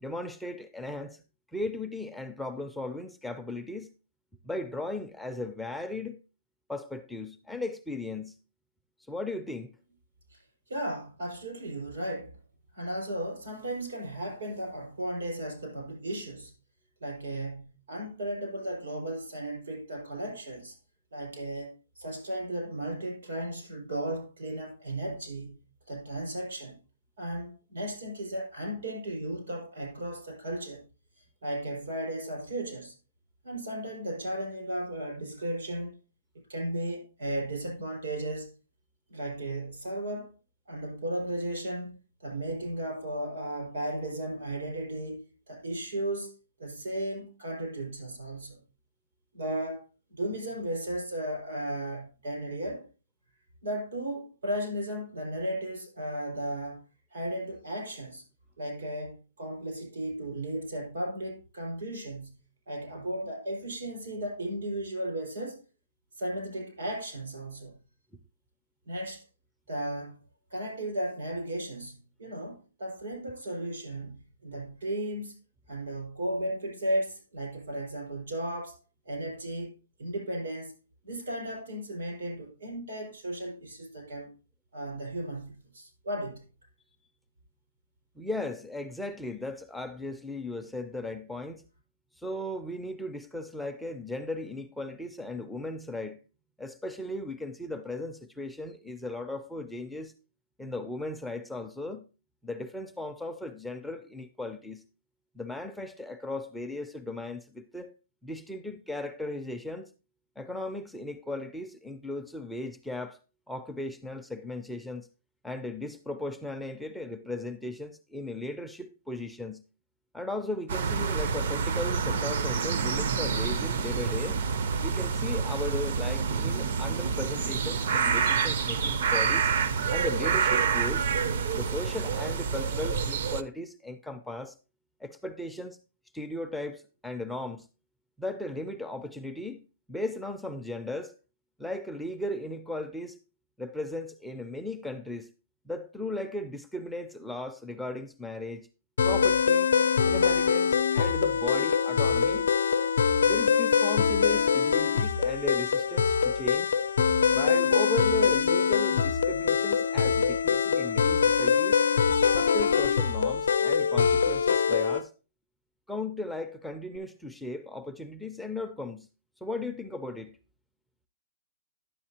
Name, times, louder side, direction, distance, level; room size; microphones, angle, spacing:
voice 1, 0.0-1.2 1.5-3.9 4.4-6.2 6.7-8.3 9.1-9.7 88.2-91.6 92.2-96.2 96.6-100.1 100.6-102.0 102.4-104.8 105.3-107.9 108.2-109.9 110.4-113.2 113.5-115.1 115.4-119.6 120.1-124.4 124.8-129.5 129.9-131.1 131.5-134.5 135.0-135.8 136.1-137.7 138.2-139.6 139.9-141.1 141.6-143.2 143.6-145.3 145.7-148.7 149.0-149.7 150.0-152.5 153.3-156.7 157.3-161.8 162.3-165.1 165.9-169.1 169.4-170.4, left 2 dB, ahead, 0.3 m, -36 dB
voice 2, 10.7-12.4 12.7-16.5 17.0-20.8 21.1-26.8 27.2-30.9 31.4-32.9 33.4-36.0 36.5-38.5 39.1-40.3 40.7-48.6 49.3-49.8 50.1-52.9 53.6-56.8 57.1-58.2 58.6-65.6 66.1-67.8 68.8-69.2 69.7-70.2 70.5-75.4 75.7-78.8 79.0-79.7 80.0-80.7 81.0-84.3 84.7-86.5, right 1 dB, 90° right, 4.9 m, -35 dB
sound 1, 120.7-133.4, right 6 dB, 55° right, 0.5 m, -28 dB
sound 2, 149.0-165.0, left 6 dB, 90° left, 0.5 m, -24 dB
9.8 x 7.1 x 2.8 m
hypercardioid pair, 170°, 0 cm